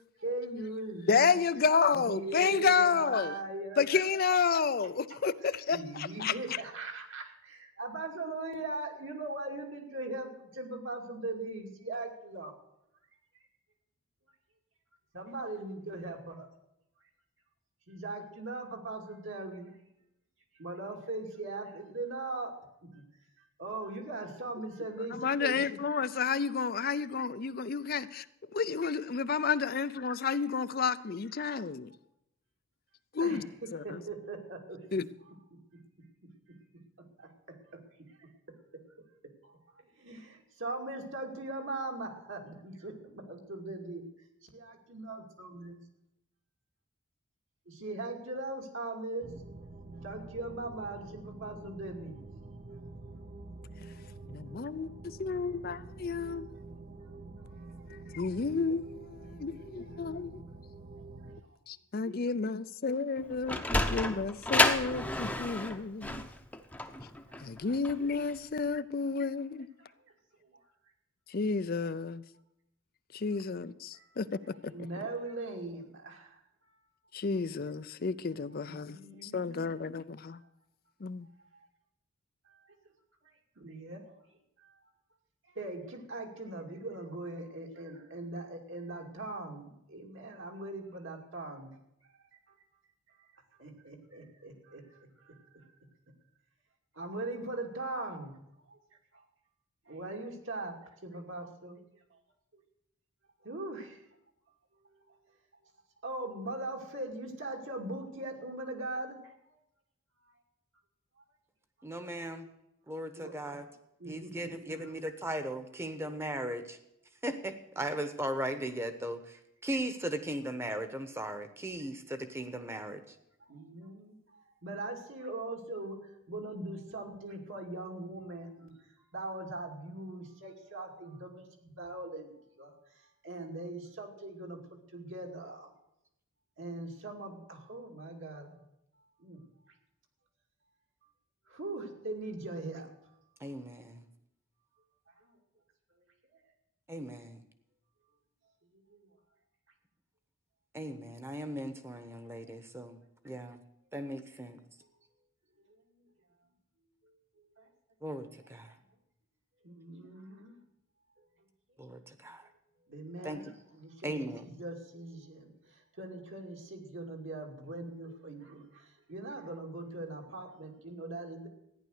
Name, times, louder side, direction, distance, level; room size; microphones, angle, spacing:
voice 1, 0.2-1.4 1.9-4.0 5.4-12.5 15.1-16.5 17.9-19.7 20.6-22.5 22.9-23.0 23.6-25.8 33.2-34.8 35.3-35.4 37.2-37.3 39.5-39.6 40.0-44.0 44.6-45.8 47.7-49.3 50.0-52.2 73.9-74.0 74.7-76.3 78.4-79.7 83.6-84.0 85.6-89.6 89.9-91.7 93.6-94.8 95.3-95.4 97.0-98.3 98.7-98.8 99.9-100.7 101.0-101.8 103.4-104.0 106.0-109.3 113.2-113.3 114.0-114.7 123.5-124.2 124.6-126.0 126.3-128.7 129.1-132.3 132.6-132.7 133.2-135.7 136.6-138.5 139.2-139.4 141.5-142.9 159.6-160.5 162.9-165.5 166.0-168.6 169.1-171.5, right 2 dB, 65° right, 2.6 m, -40 dB
voice 2, 1.1-3.4 3.8-6.3 25.1-28.3 28.5-31.9 33.1-33.4 33.7-34.0 34.9-35.1 54.3-56.5 58.1-60.4 61.9-66.2 67.4-69.7 71.3-72.2 73.1-74.7 77.1-80.4 81.0-81.3, left 5 dB, 45° left, 0.5 m, -31 dB
sound 1, 49.2-61.4, right 2 dB, 40° right, 0.7 m, -47 dB
Sliding door, 63.2-68.4, left 2 dB, 5° left, 0.8 m, -30 dB
voice 3, 111.8-112.5 112.9-113.6 114.0-116.8 117.2-123.2 143.4-144.1 146.9-147.4 150.7-153.0 153.2-153.6 153.9-154.6 158.0-158.8 161.8-162.5 163.2-163.4 164.0-164.5, right 1 dB, 10° right, 1.0 m, -38 dB
14.0 x 10.0 x 6.5 m
head